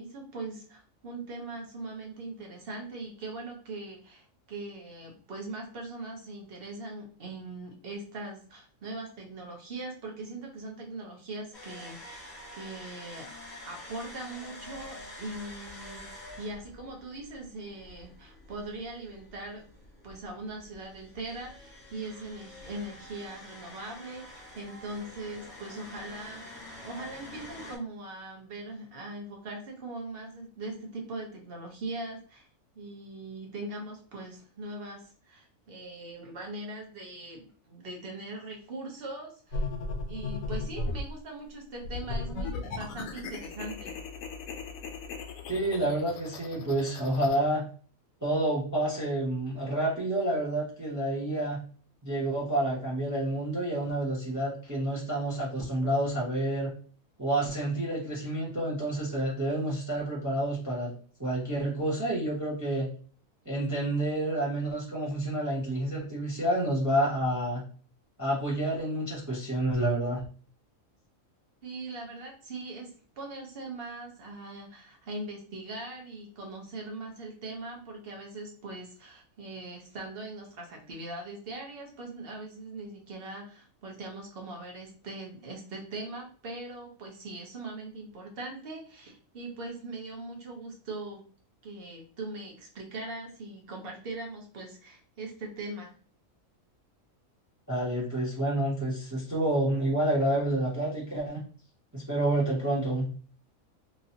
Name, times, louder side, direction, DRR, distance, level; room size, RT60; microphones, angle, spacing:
voice 1, 0.0-12.3 12.5-13.3 13.6-19.6 20.0-32.5 32.7-39.7 40.1-44.0 71.6-91.2 91.6-95.9, right 2 dB, 50° right, 1 dB, 1.0 m, -41 dB
sound 1, 11.5-27.8, left 1 dB, 35° left, 0.9 m, -47 dB
sound 2, 39.5-41.1 41.8-47.4, left 3 dB, 80° left, 1.0 m, -36 dB
voice 2, 45.5-47.7 48.2-51.6 52.0-56.7 57.2-60.9 61.2-62.9 63.5-67.6 68.2-70.2 97.7-101.4 101.9-103.1, right 1 dB, 20° right, -6 dB, 0.6 m, -29 dB
3.0 x 2.7 x 2.7 m, 0.43 s
omnidirectional pair, 1.4 m